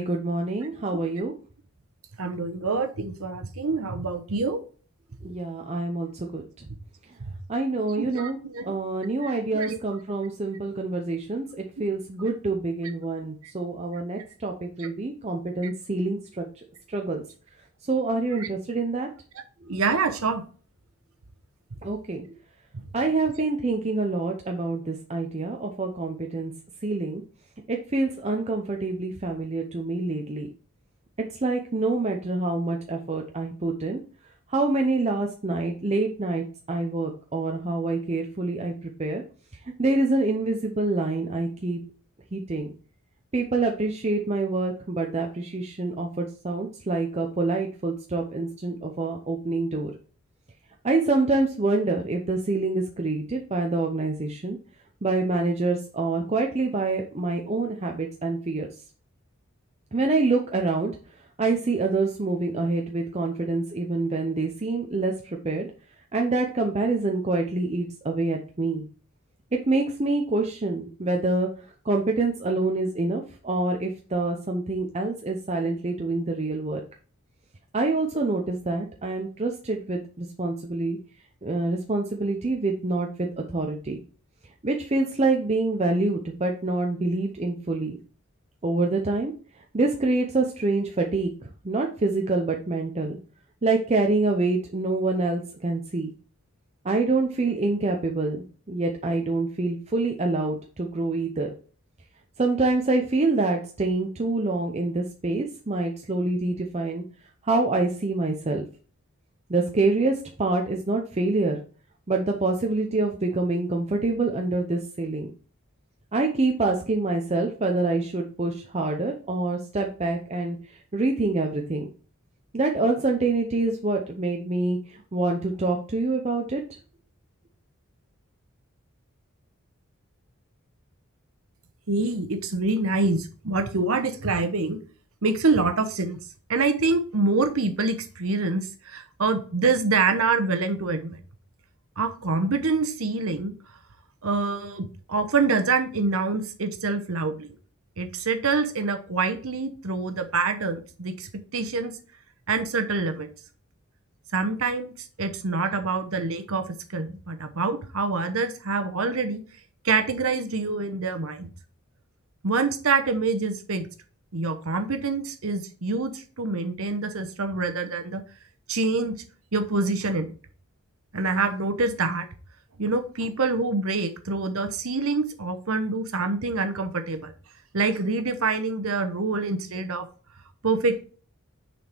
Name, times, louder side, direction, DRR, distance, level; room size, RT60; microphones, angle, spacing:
voice 1, 0.0-1.3 5.2-6.7 7.5-8.4 8.6-11.5 11.8-16.5 16.9-17.2 17.9-19.1 19.6-19.7 21.8-22.3 22.9-26.5 26.8-27.2 27.7-30.5 31.4-34.0 34.5-38.7 39.0-39.2 39.8-41.8 42.3-42.7 43.3-49.9 50.8-54.6 55.0-58.7 59.9-60.9 61.4-65.7 66.1-68.9 69.5-71.5 71.8-76.8 77.7-81.0 81.4-84.0 84.6-88.0 88.6-89.3 89.7-93.2 93.6-96.1 96.8-101.5 102.4-107.0 107.4-108.6 109.5-111.6 112.1-115.3 116.1-120.6 120.9-121.9 122.5-126.6, right 3 dB, 30° right, 2 dB, 0.6 m, -26 dB
voice 2, 2.2-4.6 8.0-8.7 9.2-9.8 14.8-14.9 18.4-18.5 19.7-20.4 22.7-22.8 131.9-134.8 135.2-136.2 136.5-141.2 142.0-143.5 144.2-147.5 148.0-151.9 152.5-153.3 154.3-154.9 155.2-156.6 156.9-159.4 159.8-161.5 162.4-163.9 164.3-168.2 168.7-169.1 169.5-170.3 171.1-172.3 172.8-177.3 177.7-180.1 180.6-181.0, right 3 dB, 75° right, 8 dB, 0.9 m, -26 dB
6.5 x 4.2 x 4.5 m, 0.40 s
head